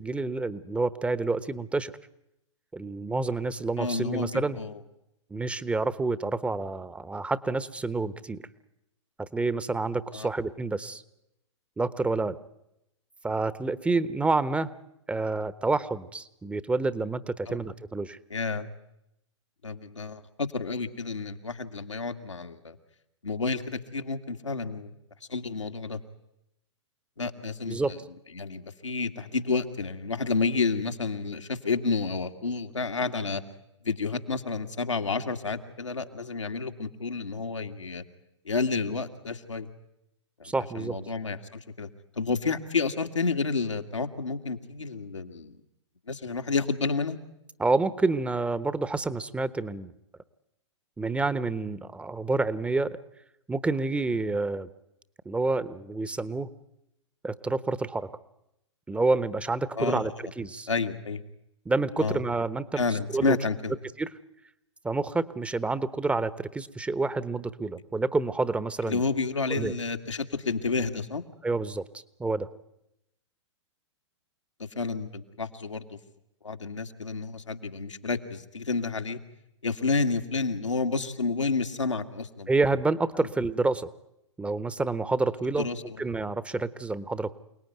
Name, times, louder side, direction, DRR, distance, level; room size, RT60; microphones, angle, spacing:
voice 1, 0.0-1.9 2.7-4.6 5.3-8.4 9.2-11.0 11.8-12.4 13.2-14.7 15.1-18.2 27.7-27.9 40.4-41.0 47.6-49.9 51.0-53.0 53.5-54.7 55.2-56.5 57.2-58.1 58.9-60.7 61.6-62.8 63.1-63.4 64.0-64.1 64.8-69.0 69.5-69.7 71.4-71.8 72.2-72.5 82.5-83.9 84.4-85.7 86.0-87.3, right 3 dB, 10° right, 15 dB, 1.1 m, -28 dB
voice 2, 3.8-4.8 10.1-10.3 17.5-17.6 18.3-18.7 19.6-22.8 23.2-24.9 25.3-26.0 27.2-28.0 28.3-33.4 33.8-38.0 38.5-39.7 40.4-41.9 42.2-45.5 46.1-47.2 59.8-60.1 60.7-61.2 62.0-62.2 62.8-63.7 68.9-71.2 74.6-76.0 76.4-79.2 79.6-82.5 83.2-83.3 85.6-85.8, left 4 dB, 80° left, 5 dB, 2.2 m, -30 dB
28.5 x 19.5 x 9.4 m, 0.85 s
figure-of-eight pair, 105°, 16 cm